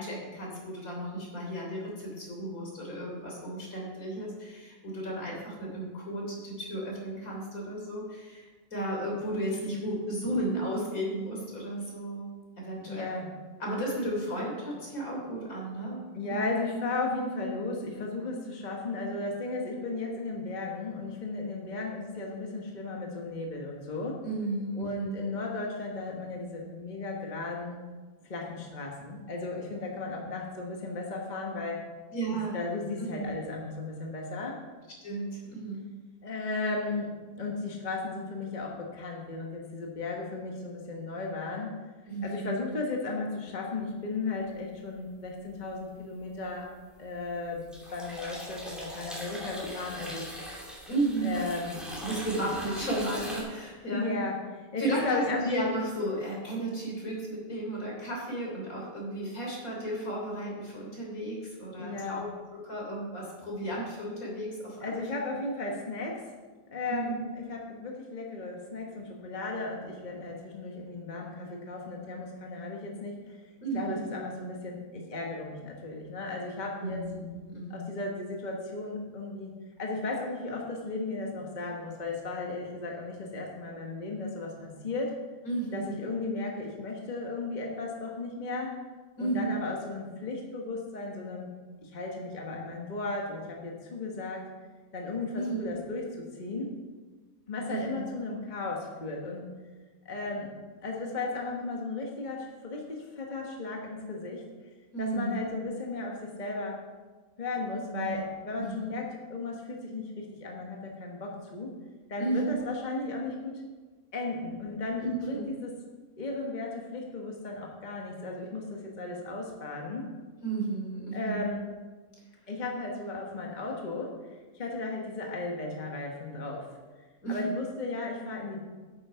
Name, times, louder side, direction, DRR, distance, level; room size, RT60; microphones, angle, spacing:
voice 1, 0.0-12.3 12.6-13.1 13.6-16.0 16.3-16.5 17.1-17.2 24.2-25.2 32.1-32.6 33.0-33.3 35.0-35.9 42.1-42.5 50.9-51.5 52.0-54.2 54.8-62.3 62.5-65.0 65.3-65.4 66.9-67.2 73.6-74.0 76.8-77.9 85.4-85.9 89.2-89.5 95.3-95.7 97.7-98.1 104.9-105.4 107.9-108.2 108.6-108.7 112.2-112.6 115.0-115.5 120.4-121.5 127.2-127.6, right 2 dB, 80° left, -2 dB, 3.7 m, -34 dB
voice 2, 12.8-13.3 15.8-24.2 24.7-27.8 28.3-31.8 32.3-34.6 36.2-41.7 42.2-46.7 47.0-47.6 47.9-50.3 51.2-51.8 52.4-52.5 53.9-55.5 61.8-62.2 64.8-66.3 66.7-77.0 77.7-85.1 85.7-88.8 89.2-91.5 91.8-94.5 94.9-96.7 97.5-99.4 100.0-100.5 100.8-104.4 105.0-106.9 107.4-111.7 112.1-113.6 114.1-115.7 116.2-120.1 121.1-121.7 122.5-124.1 124.5-126.7 127.3-128.7, left 3 dB, 35° left, -1 dB, 1.4 m, -35 dB
sound 1, 45.3-45.9 46.2-53.4, equal, ahead, 2.5 m, -41 dB
9.4 x 8.5 x 5.7 m, 1.4 s
omnidirectional pair, 1.5 m